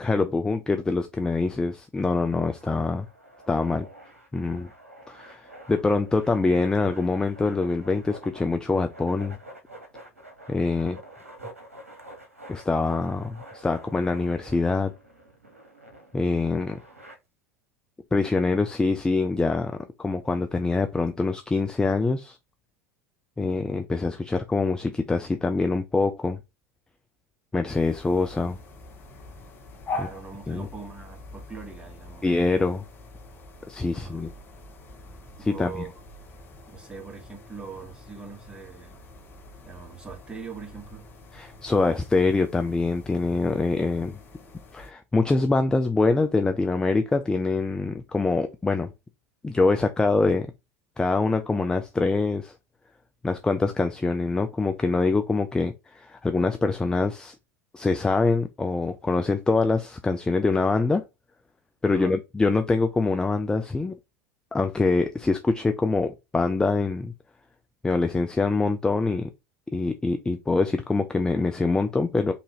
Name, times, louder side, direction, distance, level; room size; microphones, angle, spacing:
voice 1, 0.0-3.1 3.5-3.9 4.3-4.7 5.1-9.4 10.5-11.0 12.5-14.9 16.1-16.8 18.1-19.7 20.0-22.4 23.4-26.4 27.5-28.6 30.0-30.1 30.5-30.7 32.2-32.8 33.7-34.3 35.4-35.9 41.3-44.2 44.7-48.9 49.4-50.5 51.0-52.5 53.2-57.4 57.7-61.0 61.8-63.9 64.5-67.1 67.8-69.3 69.7-72.3, left 3 dB, 10° left, 0.4 m, -24 dB
sound 1, 2.5-17.2, right 1 dB, 85° right, 1.0 m, -47 dB
sound 2, 27.7-44.9, left 2 dB, 25° left, 1.0 m, -44 dB
voice 2, 29.9-32.3 33.9-34.2 35.5-35.9 36.7-39.0 39.6-41.1 61.9-62.1, right 5 dB, 15° right, 1.5 m, -41 dB
3.7 x 2.7 x 4.1 m
figure-of-eight pair, 75°, 7 cm